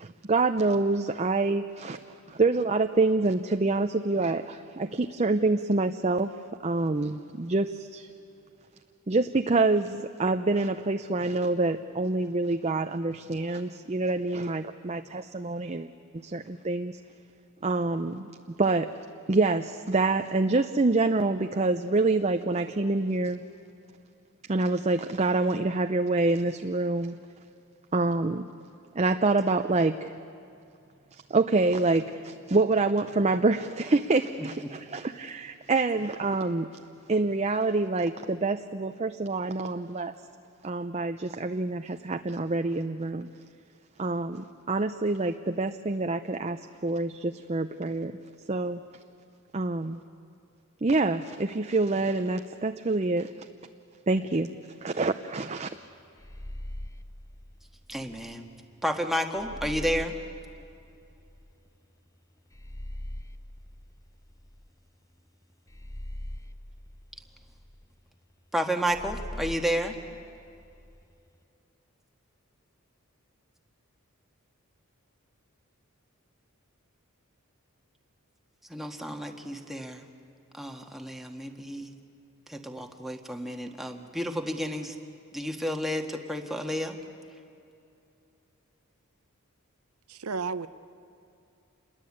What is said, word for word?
God knows I there's a lot of things, and to be honest with you, I I keep certain things to myself, um, just just because I've been in a place where I know that only really God understands. You know what I mean? My my testimony and, and certain things. Um, but yes, that, and just in general, because really, like when I came in here and I was like, God, I want you to have your way in this room. Um, and I thought about like, okay, like what would I want for my birthday? And um, in reality, like the best, well, first of all, I know I'm blessed um, by just everything that has happened already in the room. Um, honestly, like the best thing that I could ask for is just for a prayer. So, um, yeah, if you feel led, and that's, that's really it. Thank you. Amen. Prophet Michael, are you there? Prophet Michael, are you there? It don't sound like he's there, uh, Alea. Maybe he had to walk away for a minute. Uh, Beautiful Beginnings, do you feel led to pray for Alea? Sure, I would.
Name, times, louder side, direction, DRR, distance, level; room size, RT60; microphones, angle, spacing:
voice 1, 0.0-2.0 2.3-6.3 6.6-8.1 9.1-15.9 16.2-17.0 17.6-18.3 18.6-18.9 19.3-23.4 24.5-27.2 27.9-28.5 29.0-30.1 31.3-36.7 37.1-40.1 40.6-43.3 44.0-48.1 48.5-48.8 49.5-50.0 50.8-53.3 54.1-54.5 54.8-55.7, right 3 dB, 30° right, 7 dB, 0.6 m, -26 dB
sound 1, 56.2-58.3 59.4-61.5 62.5-64.9 65.7-67.9 68.9-71.0, left 1 dB, 15° left, 0.6 m, -42 dB
voice 2, 57.9-58.5 58.8-60.2 68.5-70.0 78.7-80.0 80.5-81.9 82.5-84.9 85.3-87.0, equal, ahead, 3 dB, 1.6 m, -31 dB
voice 3, 90.1-90.7, right 4 dB, 90° right, 12 dB, 0.8 m, -32 dB
28.0 x 21.5 x 8.6 m, 2.6 s
head